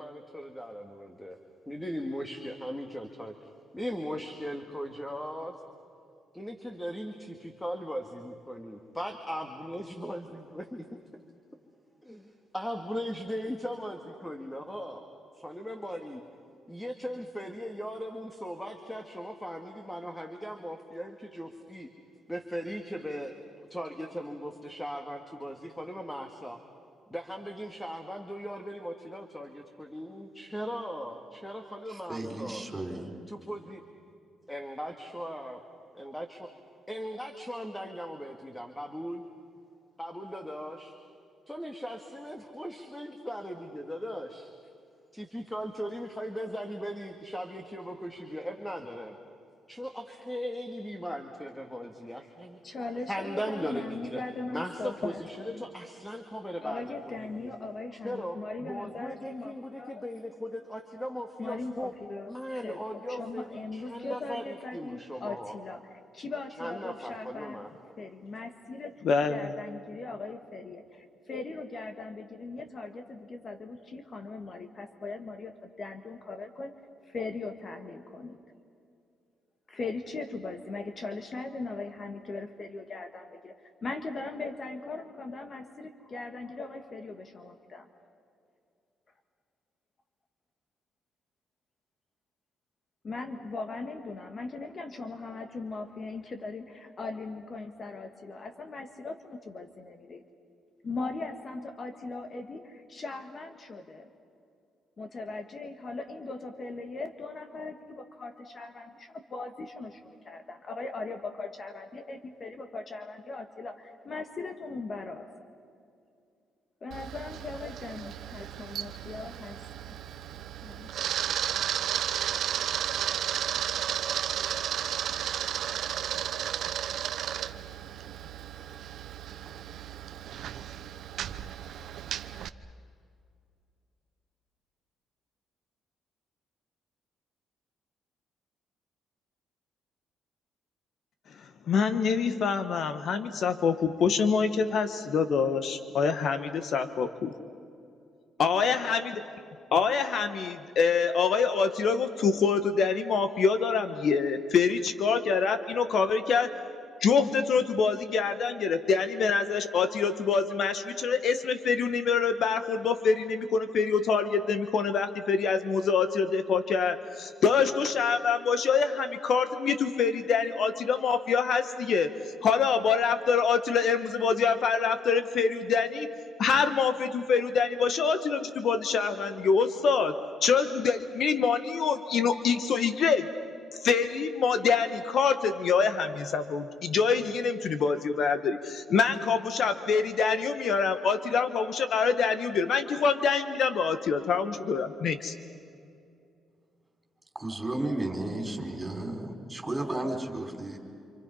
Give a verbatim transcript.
من تو رو در آورده. میدونی مشکل همین جان تایم میدونی مشکل کجاست؟ اینه که داریم تیپیکال بازی میکنیم بعد ابریج بازی کنیم ابریج دیتا بازی کنیم. آقا خانم ماری یه تن فری یارمون صحبت کرد شما فهمیدید من و حمید هم مافیاییم که جفتی به فری که به تارگتمون گفته شهروند تو بازی خانم مهسا به هم بگیم شهروند دو یار بریم آتیلا رو تارگت کنیم. چرا؟ چرا خانم مهسا تو پوزی انقدر شوام انقدر شو انقدر شوام دنگم رو بهت میدم. قبول؟ قبول داداش؟ تو نشستی بهت خوش بگذره دیگه داداش. تیپیکال توری میخوای بزنی بری شب یکی رو بکشی بیا اب نداره چون خیلی بی منطقه بازی خندم داره میگیره. محصا پوزیشن تو اصلا کابره برده آقای دنی و آقای چرا؟ بازی این بوده که بین خودت آتیلا مافیاست من آریا شما امروز که تارگت زدیم آتیلا کی به آتیلا گفت شهروند؟ فری. مسیرتون گردنگیری آقای فریه. فری رو گردن بگیرین یه تارگت دیگه زده بود کی؟ خانم ماری. پس باید ماری رو تا دندون کاور کنید فری رو تحلیل کنید. فری چیه تو بازی؟ مگه چالش ندادین آقای حمید که بره فری رو گردن بگیره؟ من که دارم بهترین کار رو میکنم دارم مسیر گردنگیری آقای فری رو به شما میدم. من واقعا نمیدونم. من که نمیگم شما همتون مافیایین که دارین آلین میکنین سر آتیلا. اصلا مسیراتون رو تو بازی نمیرید. ماری از سمت آتیلا و ادی شهروند شده. متوجه؟ حالا این دوتا پلیر دو نفر دیگه با کارت شهروندیشون رو بازیشون رو شروع کردن. آقای آریا با کارت شهروندی ادی، فری با کارت شهروندی آتیلا. مسیرتون اون براست. به نظرم که آقای جنی حتما مافیا هست. من نمیفهمم. حمید صفاپور پشت مایکت هستی داداش؟ آقای حمید صفاپور آقای حمید آقای حمید آقای آتیلا گفت تو خودت و دنی مافیا دارم دیگه. فری چیکار کرد؟ رفت اینو کاور کرد جفتتون رو تو بازی گردن گرفت. دنی به نظرش آتیلا تو بازی مشروعی چرا اسم فری رو نمیاره برخورد با فری نمیکنه فری رو تارگت نمیکنه وقتی فری از موضع آتیلا دفاع کرد؟ داداش تو شهروند باشی آیا همین کارت میگه تو فری دنی آتیلا مافیا هست دیگه. حالا با رفتار آتیلا امروز بازی و فر رفتار فری و دنی هر مافیا تو فری و دنی باشه آتیلا میشه تو بازی شهروند دیگه. استاد چرا میری مانی و اینو ایکس و ایگرگ فری ما دنی کارتت میگه آقای همین صفا جای دیگه نمیتونی بازی رو برداری. من کاپوشم فری دنیو میارم آتیلا هم کاپوشه قرار دنیو بیاره. من که خودم دنگ میدم به آتیلا تموم شد دارم نکس گوزو رو میبینی چی میگه؟ چی خودت برنده چی گفتی؟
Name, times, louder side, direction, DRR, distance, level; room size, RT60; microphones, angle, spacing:
voice 1, 0.0-1.4 1.7-3.3 3.7-5.5 6.3-10.8 12.0-15.0 15.3-16.2 16.7-21.9 22.3-26.6 27.1-32.7 33.3-33.8 34.5-35.6 35.9-36.5 36.9-39.2 40.0-40.9 41.5-44.5 45.1-49.2 49.7-52.6 53.1-54.2 54.5-57.5 58.0-61.9 62.3-65.6 66.6-67.7, equal, 10° left, 4 dB, 2.0 m, -38 dB
voice 2, 31.9-33.1 197.3-200.8, right 1 dB, 15° right, 2 dB, 4.8 m, -33 dB
voice 3, 52.6-55.7 56.6-60.0 61.4-67.6 68.0-76.7 77.1-78.4 79.7-83.5 83.8-87.9 93.0-100.2 100.8-104.1 105.0-115.3 116.8-119.6 120.6-120.9, left 3 dB, 40° left, 7 dB, 1.8 m, -39 dB
voice 4, 69.0-69.5 141.7-147.3 148.4-149.2 149.7-156.5 157.0-172.1 172.4-176.1 176.4-183.3 183.8-195.3, left 5 dB, 65° left, 10 dB, 1.3 m, -26 dB
Camera, 116.9-132.5, right 10 dB, 70° right, 0.8 m, -33 dB
27.5 x 27.5 x 5.6 m, 2.5 s
cardioid pair, 90°, 0 cm